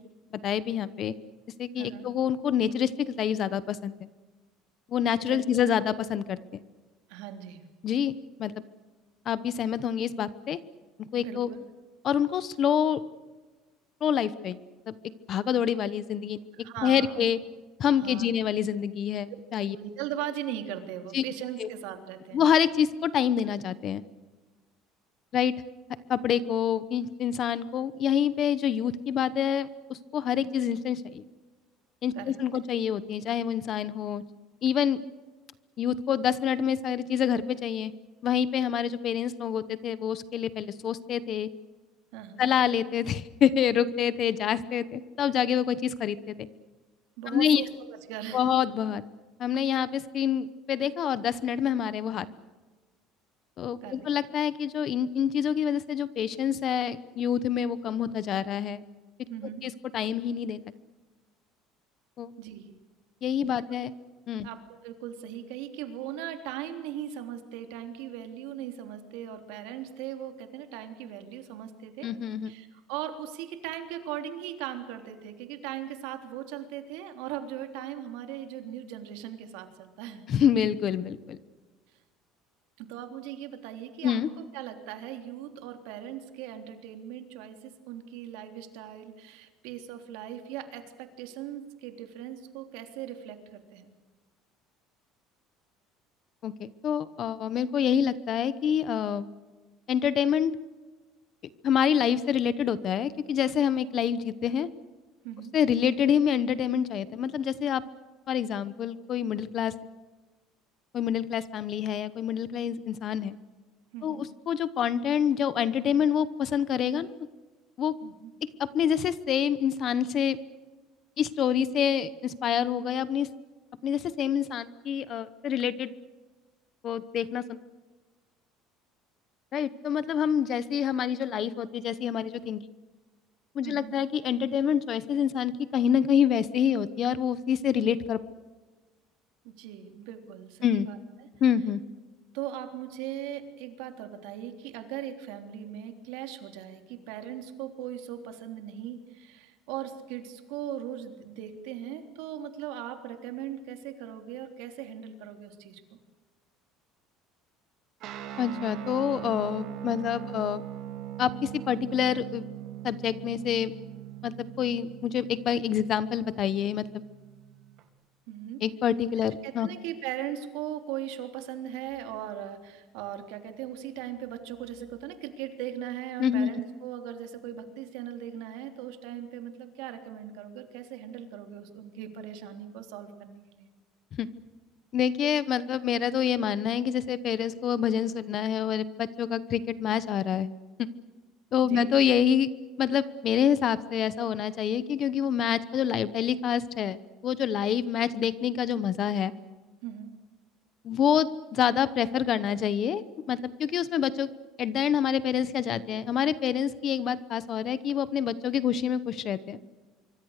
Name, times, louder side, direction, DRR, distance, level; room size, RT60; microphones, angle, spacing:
voice 1, 0.4-1.1 1.6-3.9 4.9-6.6 7.8-8.7 9.3-10.6 11.0-11.5 12.0-13.0 14.0-14.6 14.9-15.0 15.3-16.4 16.8-17.4 17.8-19.8 21.1-21.2 21.6-21.7 22.3-24.0 25.3-25.5 26.1-31.2 32.0-34.2 34.6-35.0 35.8-37.9 38.2-41.5 42.4-46.4 47.3-47.6 48.3-49.0 49.4-52.3 53.6-58.8 59.6-60.6 62.2-62.3 63.2-63.9 64.3-64.5 72.0-72.6 80.3-81.4 84.0-84.3 96.4-99.3 99.9-100.5 101.6-104.7 105.5-107.8 108.3-109.7 110.9-113.3 114.0-117.1 117.8-117.9 118.6-120.4 121.2-123.3 123.8-125.9 126.8-127.6 129.5-132.7 133.5-138.2 140.6-140.9 141.4-141.8 158.4-160.6 161.2-162.4 162.8-163.7 164.2-166.9 168.6-169.7 176.2-176.5 184.2-184.3 184.9-190.5 191.5-192.5 192.8-197.0 197.2-199.3 200.8-204.3 204.6-209.6, left 9 dB, 30° left, 16 dB, 1.0 m, -27 dB
voice 2, 7.1-7.6 11.2-11.6 16.5-17.3 17.9-18.3 19.7-22.4 32.2-32.4 42.1-42.5 47.2-48.5 53.8-54.0 59.3-59.7 62.4-62.8 64.4-72.1 72.5-80.3 82.8-84.2 84.5-93.9 105.2-105.5 113.9-114.2 118.0-118.3 133.6-134.0 139.4-141.3 142.3-156.0 168.3-168.6 169.4-183.7 191.6-191.9 199.8-200.1, right 11 dB, 70° right, 6 dB, 3.5 m, -39 dB
Guitar, 158.0-167.8, right 12 dB, 45° right, 3.0 m, -41 dB
25.5 x 24.5 x 6.6 m, 1.3 s
cardioid pair, 180°, 0 cm